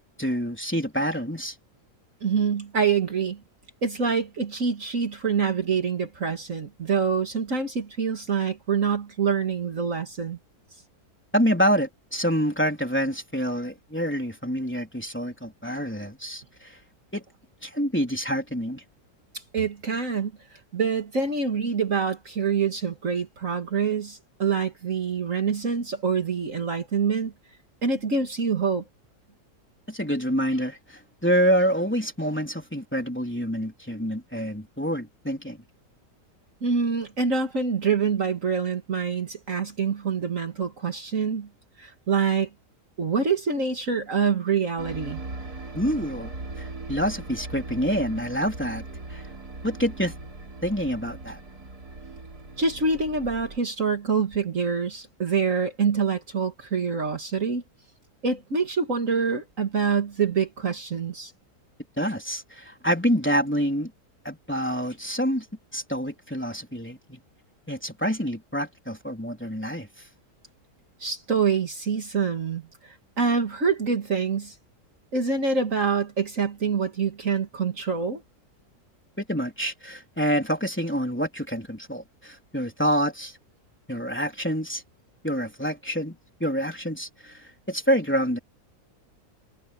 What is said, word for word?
to see the patterns. Hmm, I agree. It's like a cheat sheet for navigating the present, though sometimes it feels like we're not learning the lessons. Tell me about it. Some current events feel eerily familiar to historical parallels. It can be disheartening. It can, but then you read about periods of great progress, like the Renaissance or the Enlightenment, and it gives you hope. That's a good reminder. There are always moments of incredible human achievement and forward thinking. Mm, and often driven by brilliant minds asking fundamental questions like, what is the nature of reality? Ooh, philosophy creeping in. I love that. What get you th- thinking about that? Just reading about historical figures, their intellectual curiosity, it makes you wonder about the big questions. It does. I've been dabbling about some Stoic philosophy lately. It's surprisingly practical for modern life. Stoicism. I've heard good things. Isn't it about accepting what you can control? Pretty much. And focusing on what you can control. Your thoughts, your actions, your reflection, your reactions. It's very grounded.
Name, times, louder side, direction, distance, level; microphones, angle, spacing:
voice 1, 0.2-1.6 11.3-16.8 17.1-17.2 17.6-18.8 29.9-35.6 45.7-46.3 46.6-48.8 49.1-49.3 49.6-50.2 50.6-51.4 62.0-63.9 64.2-65.5 65.7-67.2 67.7-69.9 79.2-83.4 83.9-84.8 85.2-88.4, equal, 5° left, 3.8 m, -27 dB
voice 2, 2.2-3.4 3.8-10.4 19.3-20.3 20.7-27.3 27.8-28.8 36.6-41.5 41.8-42.5 43.0-45.2 52.6-57.6 58.2-61.3 71.0-74.6 75.1-78.2, right 5 dB, 55° right, 2.3 m, -26 dB
sound 1, 44.8-53.6, right 2 dB, 75° right, 4.9 m, -39 dB
omnidirectional pair, 1.7 m